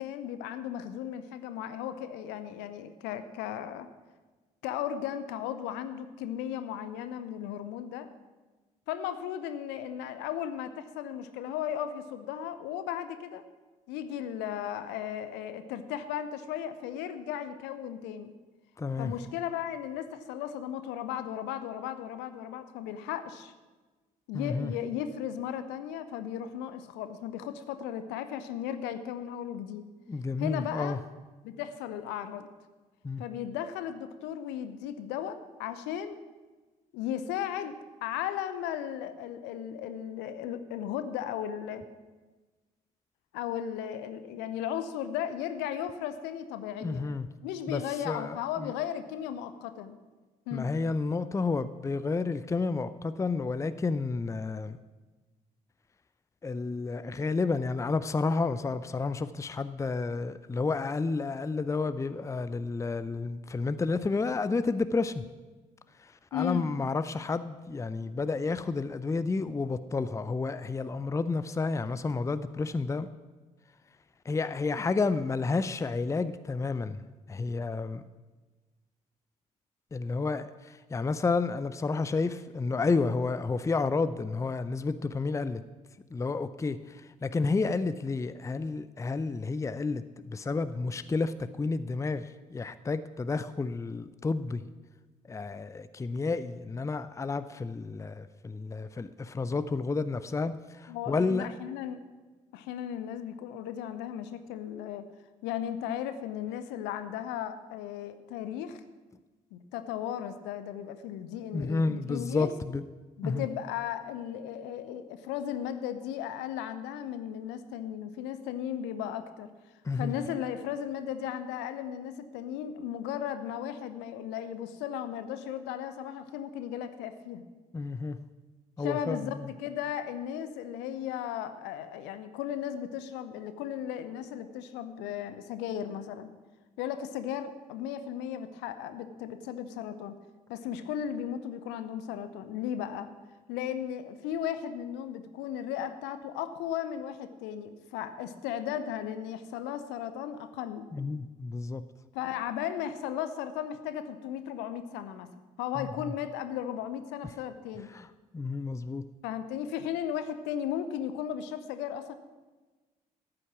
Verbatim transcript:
كان بيبقى عنده مخزون من حاجه معينه، هو يعني يعني ك ك كاورجان كعضو عنده كميه معينه من الهرمون ده، فالمفروض ان ان اول ما تحصل المشكله هو يقف يصدها، وبعد كده يجي ترتاح بقى انت شويه فيرجع يكون تاني. تمام. فمشكله بقى ان الناس تحصل لها صدمات ورا بعض ورا بعض ورا بعض ورا بعض ورا بعض فبيلحقش يفرز مره تانية، فبيروح ناقص خالص، ما بياخدش فتره للتعافي عشان يرجع يكون هوله جديد. جميل. هنا بقى أوه. بتحصل الاعراض، فبيتدخل الدكتور ويديك دواء عشان يساعد على ما الغده او ال او ال يعني العنصر ده يرجع يفرز تاني طبيعيا، مش بيغير، فهو بيغير الكيمياء مؤقتا. ما هي النقطة، هو بيغير الكيمياء مؤقتا، ولكن غالبا يعني انا بصراحة بصراحة ما شفتش حد اللي هو اقل اقل دواء بيبقى لل في المنتال هيلث بيبقى ادوية الدبريشن. انا ما اعرفش حد يعني بدأ ياخد الادوية دي وبطلها. هو هي الامراض نفسها، يعني مثلا موضوع الدبريشن ده هي هي حاجة ملهاش علاج تماما. هي اللي هو يعني مثلا انا بصراحة شايف انه ايوه هو هو في اعراض ان هو نسبة الدوبامين قلت، اللي هو اوكي، لكن هي قلت ليه؟ هل هل هي قلت بسبب مشكلة في تكوين الدماغ يحتاج تدخل طبي آه كيميائي ان انا العب في ال في ال في الافرازات والغدد نفسها، ولا احيانا احيانا الناس بيكون اوريدي عندها مشاكل؟ يعني انت عارف ان الناس اللي عندها آه تاريخ تتوارث، ده ده بيبقى في الدي ان ايه بالظبط، بتبقى افراز الماده دي اقل عندها من من ناس تانيين، وفي ناس تانيين بيبقى اكتر. فالناس اللي افراز الماده دي عندها اقل من الناس التانيين، مجرد ما واحد ما يقول لها يبص لها وما يرضاش يرد عليها صباح الخير ممكن يجي لها اكتئاب فيها. شبه بالظبط كده الناس اللي هي يعني كل الناس بتشرب، اللي كل الناس اللي بتشرب سجاير مثلا يقول لك السجاير مية في المية بتحقق بت بتسبب سرطان، بس مش كل اللي بيموتوا بيكون عندهم سرطان. ليه بقى؟ لان في واحد منهم بتكون الرئه بتاعته اقوى من واحد تاني، فاستعدادها لان يحصل لها السرطان اقل. بالظبط. فعبال ما يحصل لها السرطان محتاجه تلتمية أربعمية سنه مثلا، فهو هيكون مات قبل أربعمية سنه بسبب تاني. مظبوط. فهمتني؟ في حين ان واحد تاني ممكن يكون ما بيشرب سجاير اصلا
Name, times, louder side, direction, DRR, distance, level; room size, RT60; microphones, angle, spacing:
voice 1, 0.0-3.9 4.6-8.1 8.9-13.4 13.9-18.3 19.0-23.5 24.3-29.9 30.4-31.0 31.4-32.5 33.2-36.2 36.9-37.7 38.0-41.8 43.3-47.1 47.4-50.0 50.5-50.7 66.3-66.7 100.9-102.0 102.5-105.0 105.4-108.8 109.5-112.5 113.2-119.5 119.9-127.4 128.8-136.3 136.8-140.1 140.5-143.1 143.5-150.9 152.1-155.3 155.6-157.9 159.2-162.1, left 10 dB, 65° left, 11 dB, 0.8 m, -36 dB
voice 2, 18.8-19.2 24.3-24.7 30.1-31.0 33.0-33.2 46.8-47.3 47.7-48.7 50.5-54.8 56.4-65.3 66.0-73.1 74.2-77.0 77.3-78.0 79.9-85.6 86.1-94.6 95.3-101.5 111.5-112.8 113.2-113.5 119.8-120.2 127.7-128.2 128.8-129.5 150.9-151.8 155.8-156.1 157.9-158.1 158.3-159.1, left 4 dB, 15° left, 13 dB, 0.5 m, -31 dB
13.5 x 8.7 x 6.1 m, 1.3 s
figure-of-eight pair, 45°, 20 cm